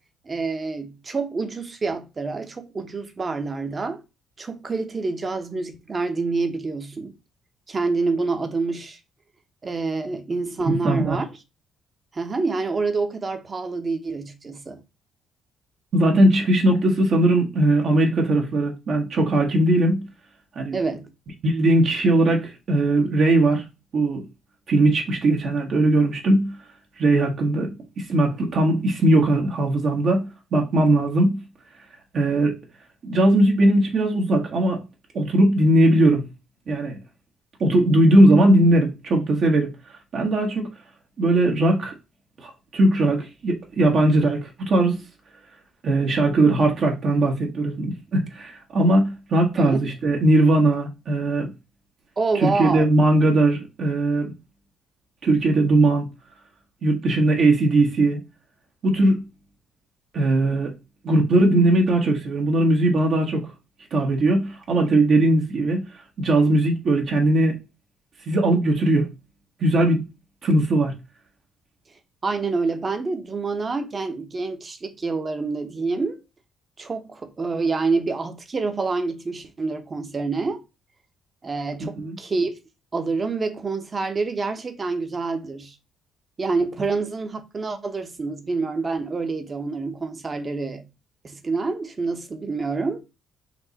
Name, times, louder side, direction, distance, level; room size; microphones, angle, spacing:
voice 1, 0.2-4.0 4.4-7.1 7.7-9.0 9.6-11.3 12.1-14.8 20.7-21.1 49.6-49.8 52.2-52.9 72.2-76.2 76.8-80.6 81.4-82.6 82.9-85.7 86.4-90.8 91.2-93.0, right 4 dB, 35° right, 1.0 m, -27 dB
voice 2, 10.6-11.2 15.9-20.1 20.5-20.8 21.4-23.6 23.9-24.2 24.7-26.6 27.0-31.4 32.1-32.6 33.0-34.8 35.1-36.2 36.7-37.0 37.6-39.7 40.1-40.7 41.2-41.9 42.4-45.0 45.8-51.5 52.3-54.3 55.2-56.1 56.8-58.2 58.8-59.2 60.1-60.7 61.0-63.5 63.9-65.8 66.2-67.6 68.3-69.1 69.6-70.0 70.4-70.9 81.8-82.2, right 1 dB, 60° right, 1.2 m, -19 dB
4.5 x 2.7 x 4.0 m
cardioid pair, 85°, 0 cm